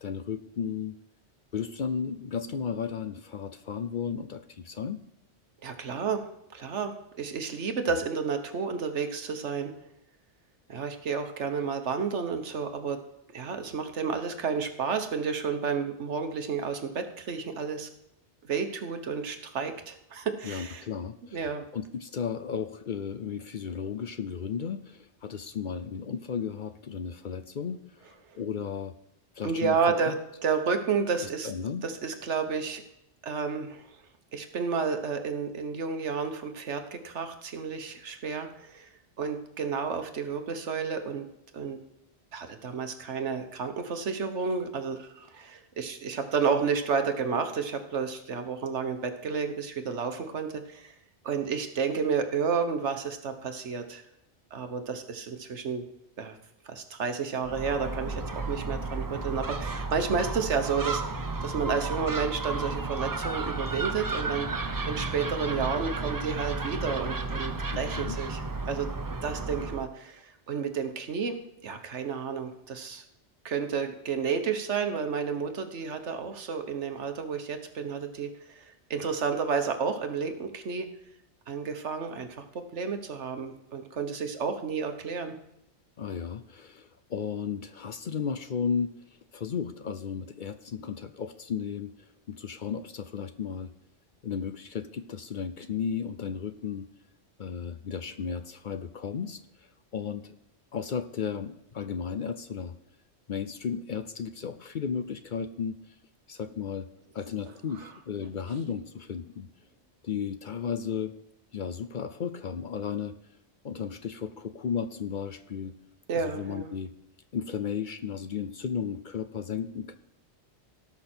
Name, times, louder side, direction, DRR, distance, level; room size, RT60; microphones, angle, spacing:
voice 1, 0.0-1.0 1.5-5.0 20.4-28.1 28.3-28.9 29.4-29.8 30.1-30.2 31.4-31.8 67.7-68.2 86.0-89.0 89.3-91.9 92.3-93.7 94.2-96.8 97.4-99.7 99.9-100.4 100.7-102.7 103.3-105.8 106.3-106.9 107.1-109.5 110.0-111.1 111.5-113.1 113.6-115.7 116.1-116.9 117.3-119.9, left 7 dB, 55° left, 10 dB, 0.7 m, -34 dB
voice 2, 5.6-6.3 6.5-9.7 10.7-13.0 13.3-17.9 18.4-20.8 21.3-21.6 29.4-30.2 30.4-31.5 31.8-32.8 33.2-33.9 34.3-38.9 39.2-41.3 41.5-41.8 42.3-50.9 51.2-54.0 54.5-55.8 56.2-56.4 56.6-64.5 64.8-68.4 68.7-68.9 69.2-73.0 73.4-80.9 81.5-82.4 82.7-85.3 107.8-107.9 116.1-116.7, right 5 dB, 80° right, 7 dB, 1.4 m, -31 dB
Gull seagull, 57.4-69.9, right 3 dB, 30° right, 0.4 m, -33 dB
18.0 x 6.0 x 4.4 m, 0.81 s
omnidirectional pair, 1.2 m